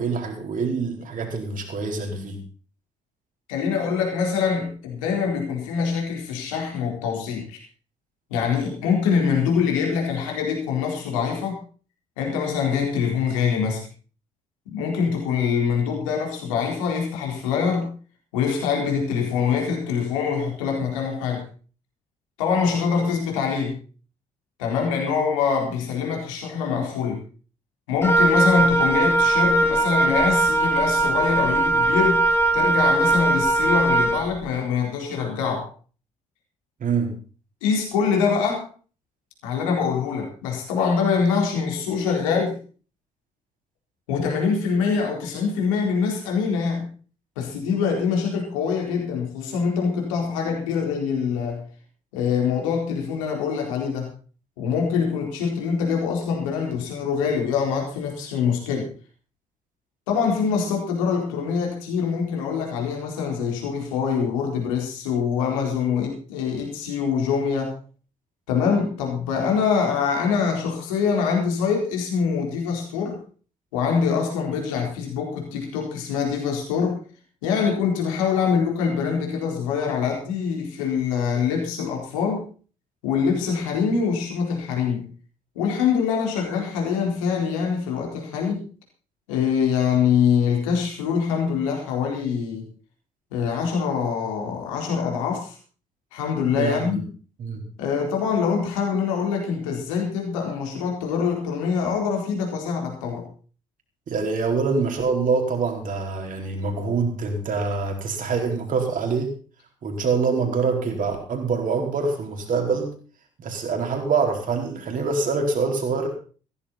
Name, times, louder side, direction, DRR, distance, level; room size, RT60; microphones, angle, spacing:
voice 1, 0.0-2.4 36.8-37.1 96.5-97.0 97.4-97.6 104.1-109.3 109.8-112.9 113.4-116.1, right 4 dB, 55° right, 3 dB, 4.5 m, -25 dB
voice 2, 3.5-7.6 8.3-11.6 12.2-13.9 14.7-17.9 18.3-21.4 22.4-23.8 24.6-27.2 27.9-32.2 32.5-35.7 37.6-38.7 39.4-42.5 44.1-46.9 47.4-51.6 52.1-54.1 54.6-58.9 60.1-67.8 68.5-73.2 73.7-77.0 77.4-82.5 83.0-85.1 85.6-88.7 89.3-92.6 93.3-95.6 96.1-97.0 97.8-103.3, left 6 dB, 80° left, 1 dB, 4.1 m, -24 dB
Wind instrument woodwind instrument, 28.0-34.3, right 2 dB, 15° left, 3.5 m, -20 dB
15.5 x 14.0 x 4.3 m, 0.38 s
figure-of-eight pair, 45°, 17 cm